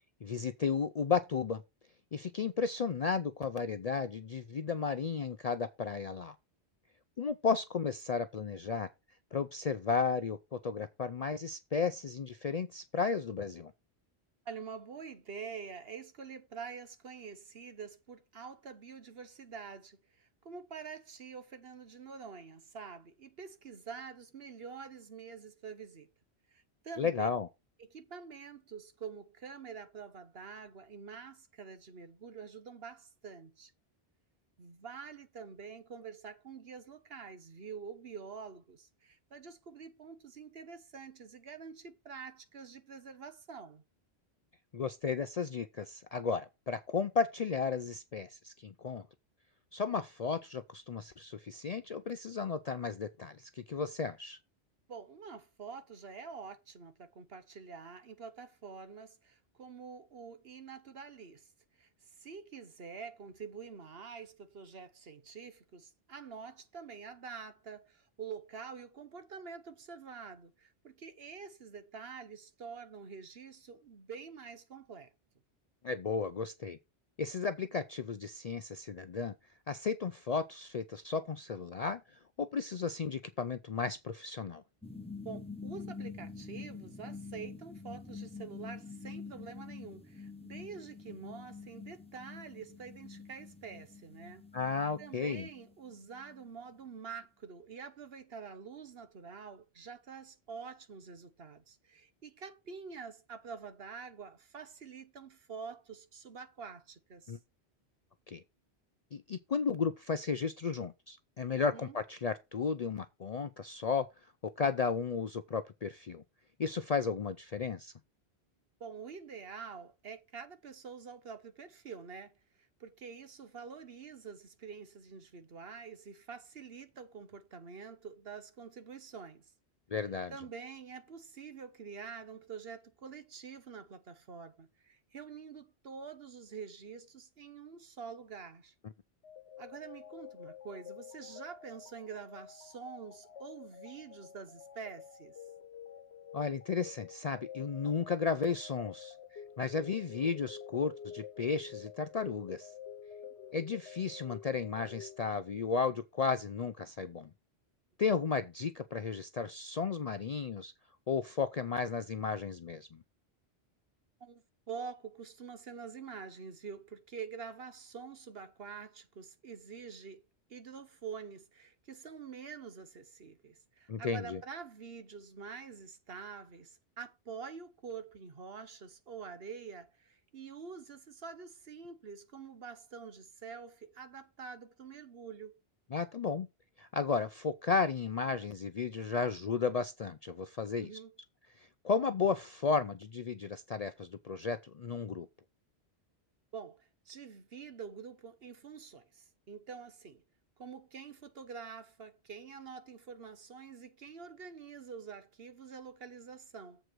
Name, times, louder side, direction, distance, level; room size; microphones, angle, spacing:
voice 1, 0.2-1.6 2.1-6.4 7.2-8.9 9.3-13.7 27.0-27.5 44.7-49.0 49.7-54.4 75.8-76.8 77.2-79.3 79.7-82.0 82.4-84.6 94.5-95.5 107.3-107.4 108.3-108.4 109.1-114.1 114.4-116.2 116.6-117.9 129.9-130.3 146.3-152.7 153.5-157.3 158.0-160.7 161.1-163.0 173.9-174.4 185.9-186.5 186.8-190.9 191.6-195.3, left 5 dB, 50° left, 0.5 m, -34 dB
voice 2, 14.5-26.1 26.5-27.3 27.8-33.7 34.6-43.8 54.9-61.5 61.8-61.9 62.2-75.1 85.2-94.4 95.0-107.4 111.7-112.0 118.8-129.5 130.3-138.7 139.6-145.4 164.2-170.2 170.5-185.5 190.8-191.1 196.5-200.2 200.6-206.8, right 6 dB, 65° right, 1.3 m, -47 dB
sound 1, 84.8-96.4, left 4 dB, 5° left, 0.9 m, -47 dB
sound 2, 139.2-155.8, left 9 dB, 80° left, 1.2 m, -49 dB
7.6 x 4.9 x 6.1 m
omnidirectional pair, 1.1 m